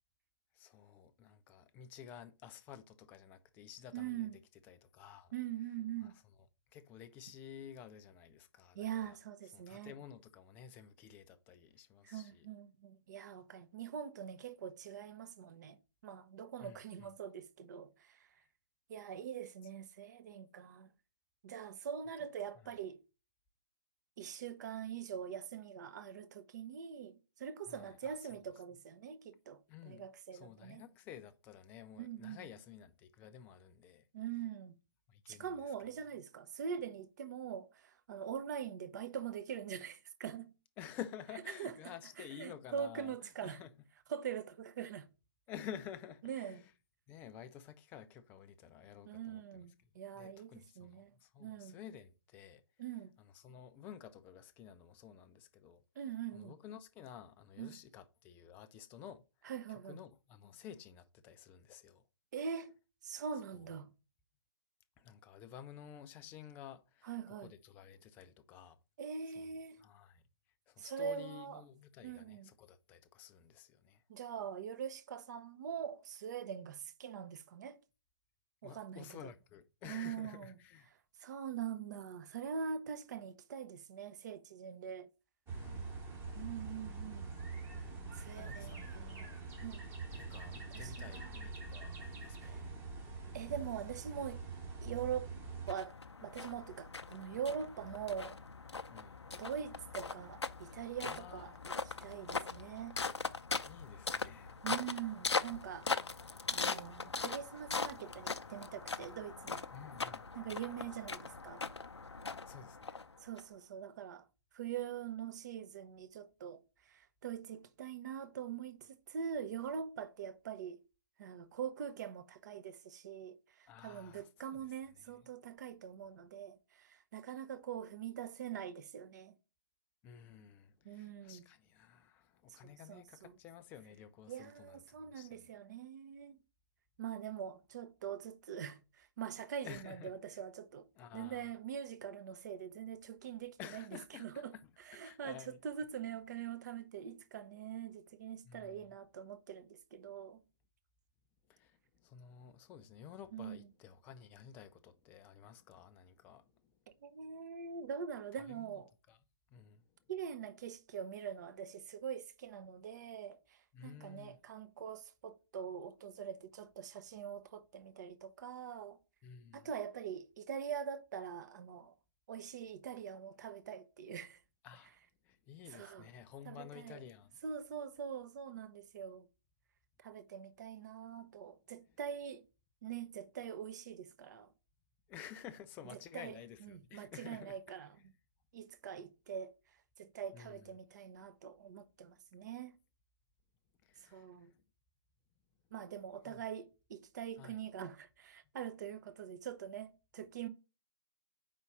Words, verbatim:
そう、なんか道がアスファルトとかじゃなくて石畳ででうん。きてたりとか、うんうんうん。まあその結構歴史があるじゃないですか。いやー、だからそうでその建すね。物とかもね、全部綺麗だったりしますうんうし。んうん。いやー、わかる。日本とね、結構違いますもんね。まあ、どこのうんうん。国もそうですけど。いやー、いいですね。スウェーデンか。じゃあ、そうなるとやっぱはい。り、一週間以上休みがあるときに、それこそはい。あ、夏休みとかそうですね。ですよね、きっと。うん。大学生だそう、大とね。学生だったらね、もううん長い休みなんていくらでもあるんで、うん。うん。まあいけるんですしかも、あれじゃないけど。ですか。スウェーデンに行っても、あの、オンラインでバイトもできるんじゃないですか。がしていいのか遠くのな。地から、ホテルとかから。ねえ。ねえ、バイト先から許可下りたらやろううかと思ってますん。けど。で、いやー、いいで特にその、すね。そう、スウェーうん。デンって、うん。あの、その文化とかが好きなのもそうなんですけど、うんうあの、んうん。僕の好きな、あの、ヨルうん。シカっていうアーティストのはいはいはい。曲の、あの、聖地になってたりするんですよ。えー、そうなんそだ。う。なんかアルバムの写真がここはいはで撮られてたりとか、い。その、えー、はい。そのスそれトーリーのは、舞台がね、そうん。こだったりとかするんですよね。じゃあ、ヨルシカさんもスウェーデンが好きなんですかね。わかんまあ、おそらないけど。く。うん。そうなんだ。それは確かに行きたいですね。聖地巡礼。うんうんうん。スウェーデンか。荒木さんうん。何か行ってみたい私、国とかありますか？え、でも私もヨーロッパ、私もというか、あの、ヨーロッパのはい。ドイツとかイタリアとかあ行きたいですね。あ、いいですね。うん。なんか、あの、クリスマスマーケットに行ってみたくて、ドイツの。うんうん。なんか有名じゃないですか。そうですね。そうそうそう。だから、冬のシーズンにちょっと、ドイツ行きたいなと思いつつ、ヨーロッパってやっぱり、なんか航空券も高いですし、多分ああ、物価そうですよもね、相ね。当高いと思うので、なかなかこう踏み出せないですよね。うん。うん。確かにな。おそう金がね、かかっそうそう。ちゃいますよね。旅行いやするとなー、るとそうどうしても。なんですよね。まあでも、ちょっとずつまあ社会人なんで私はちょっと、全然あミュージカルのせいで全然貯金できてないんですけどまああ、はい。ちょっとずつね、お金を貯めて、いつかね、実現したらいいうん。なと思ってるんですけど、その、そうですね。ヨーロッパ行っうん。て他にやりたいことってありますか？何か。えー、どうだろう。で食べ物とも、か。うん。綺麗な景色を見るの私すごい好きなので、うーなんかね、ん。観光スポットを訪れてちょっと写真を撮ってみたりとか、うん。あとはやっぱりイタリアだったら、あの、美味しいイタリアンを食べたいっていう。あ、いいそう、ですね。本食べ場のイたい。タリアン。そうそうそう、そうなんですよ。食べてみたいなぁと。絶対、ね、絶対美味しいですから。そう、間違いない絶対、ですよね。うん、間違いないから、いつか行って、絶対食べてうん。みたいなと思ってますね。そう。まあでもおなん互い行きたいはい。国があるということで、ちょっとね、貯金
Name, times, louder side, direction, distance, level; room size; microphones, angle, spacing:
voice 1, 0.5-4.3 4.7-5.3 6.7-9.2 9.5-12.5 16.6-17.1 27.7-28.2 29.7-30.1 30.3-34.1 35.1-35.7 40.8-43.1 43.4-43.7 45.5-46.7 47.1-49.4 50.1-52.6 53.3-55.8 56.3-59.2 59.7-62.0 63.5-63.7 65.0-67.1 67.4-68.8 69.4-69.5 69.8-70.2 70.7-74.0 78.6-80.9 85.5-86.0 88.3-89.5 90.1-92.7 98.9-99.2 101.0-101.6 103.6-104.6 109.7-110.2 112.5-113.2 123.7-124.7 130.0-135.5 139.6-140.1 141.0-141.5 143.6-144.2 144.5-144.6 144.9-145.6 148.5-149.0 151.5-156.7 158.4-158.8 159.1-159.2 159.5-159.9 163.7-164.4 169.2-169.7 174.6-175.0 175.2-177.4 185.1-187.8 190.3-190.6 193.8-194.6 196.2-196.4 197.4-197.6, left 9 dB, 15° left, 0.4 m, -52 dB
voice 2, 3.9-4.4 5.3-6.2 8.7-10.0 12.0-18.3 18.9-20.9 21.4-23.0 24.2-29.6 29.9-30.9 32.0-32.5 34.1-34.7 35.3-40.5 41.6-43.6 44.1-45.1 46.2-46.6 49.1-51.1 51.4-51.8 52.8-53.1 56.0-56.5 57.6-57.8 59.4-60.0 62.3-62.7 63.0-63.9 67.0-67.5 69.0-69.8 70.8-71.6 72.0-72.5 74.1-77.8 78.6-79.2 79.8-80.6 81.2-85.1 86.3-87.3 88.1-89.3 89.6-89.9 90.7-91.4 92.4-92.6 93.3-94.5 94.8-95.3 95.7-95.9 96.2-98.4 99.3-103.0 104.6-105.9 106.5-109.7 110.3-111.6 113.2-114.3 114.5-120.8 121.2-129.4 130.8-131.5 132.6-133.4 134.3-136.4 137.0-140.9 141.1-144.6 144.8-150.4 153.3-153.7 157.0-158.9 160.1-169.0 169.5-171.9 172.3-174.4 175.7-176.1 176.5-177.0 177.4-179.3 180.0-182.5 182.8-184.5 185.9-188.1 188.5-189.5 190.0-192.8 194.1-194.5 195.7-200.5, right 8 dB, 40° right, 0.7 m, -43 dB
sound 1, 85.5-95.7, right 4 dB, 15° right, 1.1 m, -44 dB
sound 2, 95.7-113.4, left 4 dB, 85° left, 0.5 m, -40 dB
4.9 x 4.0 x 5.7 m
figure-of-eight pair, 135°, 14 cm